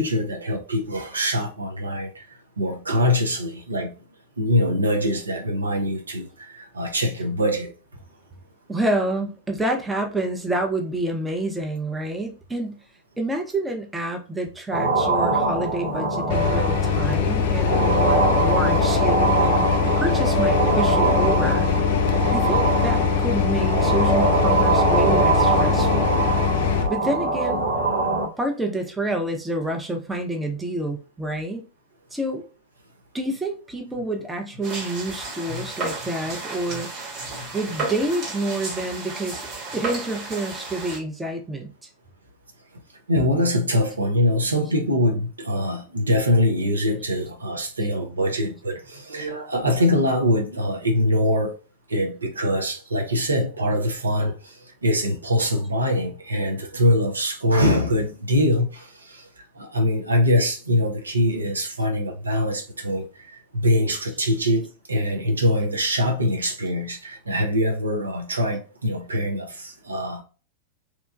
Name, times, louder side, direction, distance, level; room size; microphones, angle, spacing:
voice 1, 0.0-2.2 2.6-4.0 4.4-7.7 35.5-35.7 36.7-36.8 37.4-37.5 43.1-51.5 51.9-59.3 59.6-70.2, left 1 dB, 75° right, 0.6 m, -23 dB
voice 2, 8.7-12.8 13.2-21.7 22.3-26.2 26.9-27.6 28.4-31.6 32.1-32.4 33.1-36.9 37.5-39.5 39.7-41.7, right 1 dB, 10° right, 0.6 m, -28 dB
sound 1, 14.7-28.3, right 3 dB, 60° right, 1.2 m, -23 dB
sound 2, 16.3-26.9, left 7 dB, 55° left, 0.4 m, -22 dB
sound 3, 34.6-41.0, right 3 dB, 40° right, 1.1 m, -33 dB
2.9 x 2.2 x 2.3 m
figure-of-eight pair, 90°, 0 cm